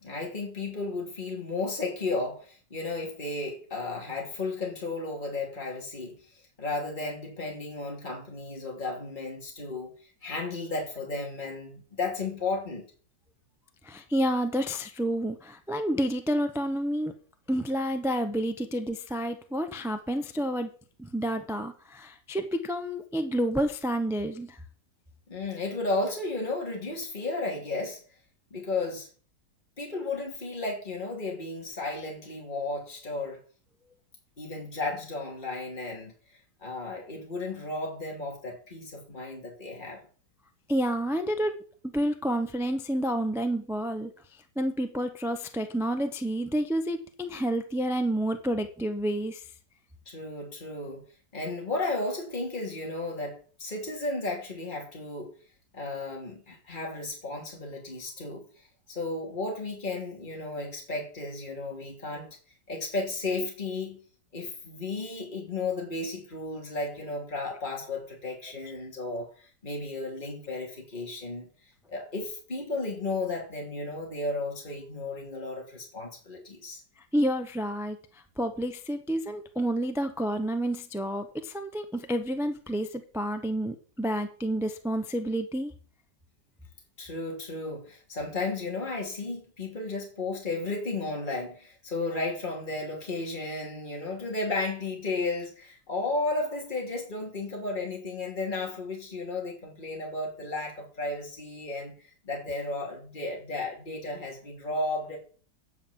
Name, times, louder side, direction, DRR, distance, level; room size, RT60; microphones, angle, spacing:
voice 1, 0.0-6.2 6.6-9.9 10.2-12.8 25.3-28.0 28.5-29.1 29.8-33.4 34.4-36.1 36.6-40.0 50.1-51.0 51.3-55.3 55.7-58.4 58.9-62.4 62.7-64.0 64.3-71.5 71.9-76.8 87.0-105.2, left 3 dB, 25° left, 0 dB, 3.1 m, -34 dB
voice 2, 13.8-17.1 17.5-20.7 21.0-24.6 40.7-44.1 44.6-49.4 77.1-78.0 78.4-85.7, right 1 dB, 5° right, 7 dB, 0.4 m, -29 dB
9.4 x 6.1 x 7.4 m, 0.41 s
omnidirectional pair, 1.9 m